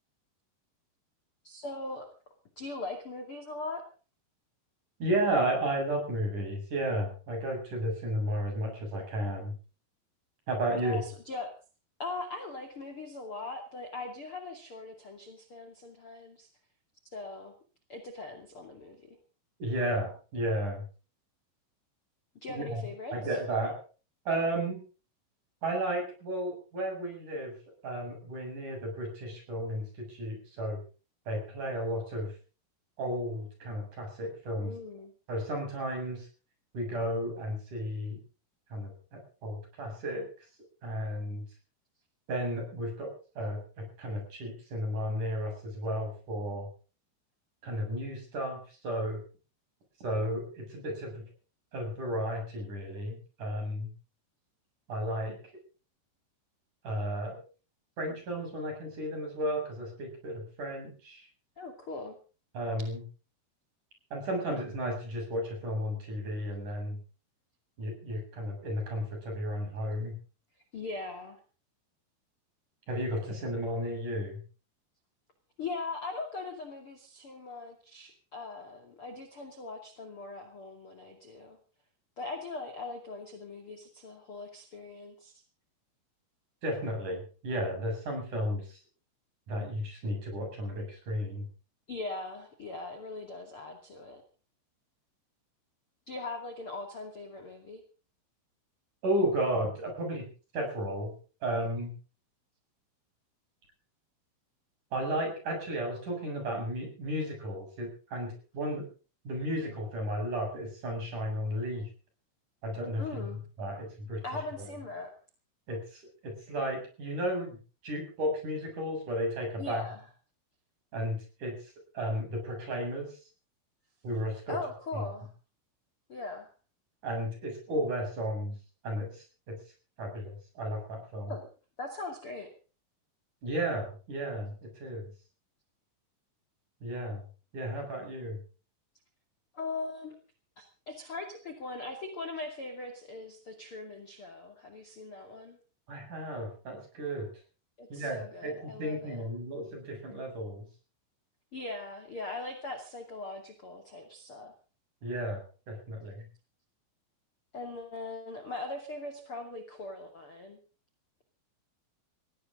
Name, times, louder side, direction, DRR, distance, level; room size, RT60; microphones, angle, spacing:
voice 1, 1.4-2.1 2.6-3.8 10.8-11.5 12.0-16.5 17.1-17.5 17.9-19.0 22.4-23.1 34.6-35.1 61.6-62.2 70.7-71.4 75.6-81.6 82.2-85.4 91.9-94.2 96.1-97.8 113.0-113.4 114.2-115.1 119.6-120.0 124.5-125.3 126.1-126.5 131.3-131.4 131.8-132.5 139.5-140.1 140.6-145.6 147.8-149.2 151.5-154.5 157.5-160.6, left 3 dB, 35° left, 4 dB, 2.5 m, -40 dB
voice 2, 5.0-9.5 10.5-11.0 19.6-20.9 22.6-22.8 23.1-23.8 24.3-24.8 25.6-27.6 27.8-30.8 31.3-32.3 33.0-34.7 35.3-36.3 36.7-38.2 38.7-40.3 40.8-41.5 42.3-46.7 47.6-49.2 50.0-51.2 51.7-53.9 54.9-55.4 56.8-57.4 58.0-61.3 62.5-63.0 64.1-67.0 67.8-70.2 72.9-74.4 86.6-88.8 89.5-91.5 99.0-100.3 100.5-101.1 101.4-101.9 104.9-108.9 109.3-111.9 112.6-113.3 113.6-114.2 114.6-114.7 115.7-117.6 117.8-119.8 120.9-123.1 124.0-124.6 124.9-125.1 127.0-128.6 128.8-129.6 130.0-131.3 133.4-135.1 136.8-137.2 137.5-138.4 145.9-147.3 147.9-150.7 155.0-156.3, right 1 dB, 40° right, 3 dB, 8.6 m, -33 dB
20.5 x 16.5 x 3.8 m, 0.37 s
omnidirectional pair, 5.6 m